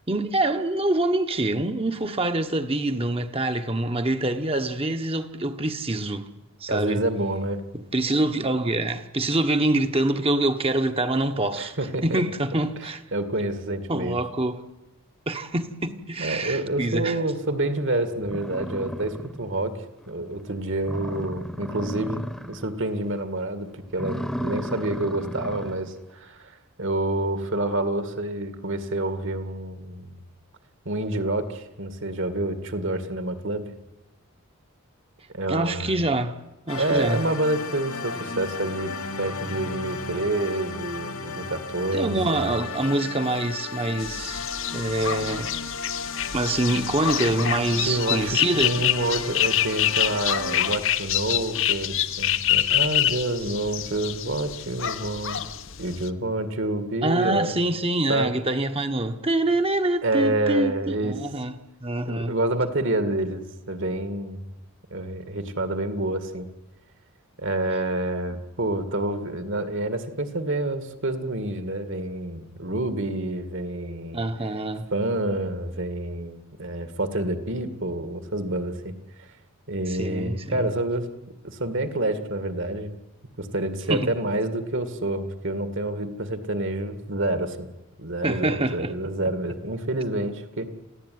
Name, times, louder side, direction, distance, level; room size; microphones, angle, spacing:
voice 1, 0.1-6.3 6.6-7.0 7.7-11.8 12.0-13.0 13.9-14.6 15.3-17.3 35.5-36.4 36.7-37.2 41.9-44.4 44.7-45.5 46.3-48.9 57.0-61.5 61.8-62.4 74.1-74.9 79.9-80.6 83.9-84.1 88.2-88.9, right 2 dB, 25° right, 1.3 m, -25 dB
voice 2, 6.7-7.6 11.6-12.2 12.8-14.2 16.2-19.7 20.1-22.2 22.5-23.7 23.9-30.2 30.9-33.6 35.3-36.0 36.7-38.9 39.2-42.5 47.8-55.4 55.8-57.6 58.1-58.3 60.0-61.1 62.0-64.4 64.9-66.5 67.4-74.2 74.9-78.9 79.2-79.3 79.7-81.1 81.4-83.0 83.4-87.7 88.0-90.7, right 1 dB, 55° right, 2.3 m, -28 dB
sound 1, 17.8-17.9 18.2-19.6 20.0-20.1 20.5-20.6 20.8-22.7 23.1-23.4 23.9-25.9, equal, ahead, 1.2 m, -34 dB
sound 2, 36.7-50.8, left 4 dB, 75° left, 2.7 m, -35 dB
sound 3, 44.0-56.1, left 11 dB, 60° left, 1.1 m, -26 dB
28.0 x 16.5 x 9.6 m
head